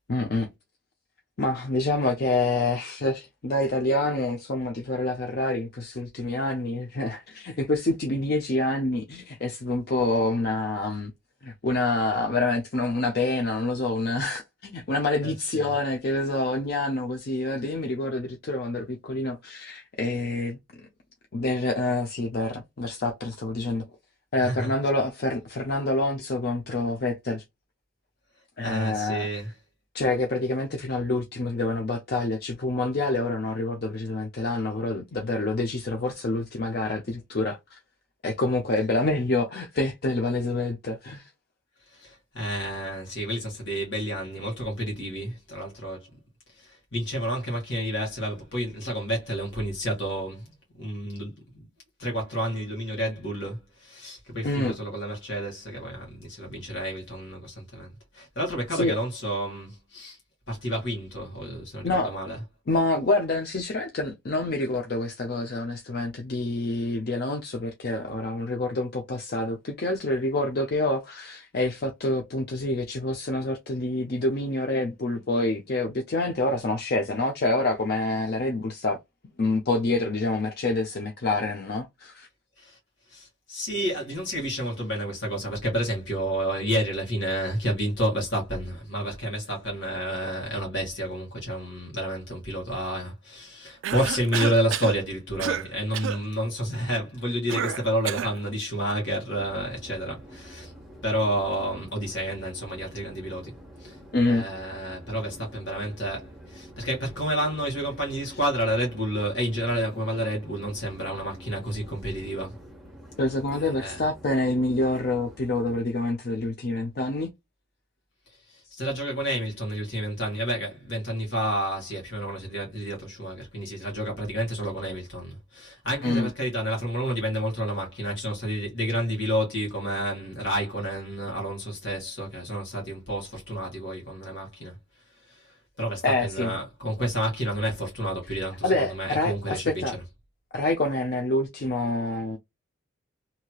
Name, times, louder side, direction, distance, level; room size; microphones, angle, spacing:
voice 1, 0.1-0.5 1.4-11.1 11.4-20.6 21.3-23.9 24.3-27.4 28.6-29.3 29.9-37.8 38.2-41.3 54.4-54.7 58.7-58.9 61.8-62.1 62.7-79.0 79.4-82.3 104.1-104.4 113.2-117.3 126.0-126.3 136.0-136.5 138.6-139.9 140.5-142.4, left 2 dB, 50° left, 0.5 m, -27 dB
voice 2, 15.2-15.7 24.4-24.7 28.6-29.5 41.9-46.1 46.5-50.5 50.8-51.7 52.0-57.9 58.1-60.2 60.5-62.4 82.6-82.8 83.1-100.7 101.0-103.5 103.8-104.0 104.3-112.6 113.5-114.0 118.5-134.7 135.3-140.0, equal, 70° left, 1.5 m, -30 dB
Cough, 93.8-95.0 95.4-95.7 95.9-96.2 97.5-98.4, right 9 dB, 75° right, 0.3 m, -29 dB
sound 1, 99.3-115.8, equal, ahead, 1.1 m, -47 dB
3.0 x 2.8 x 2.2 m
head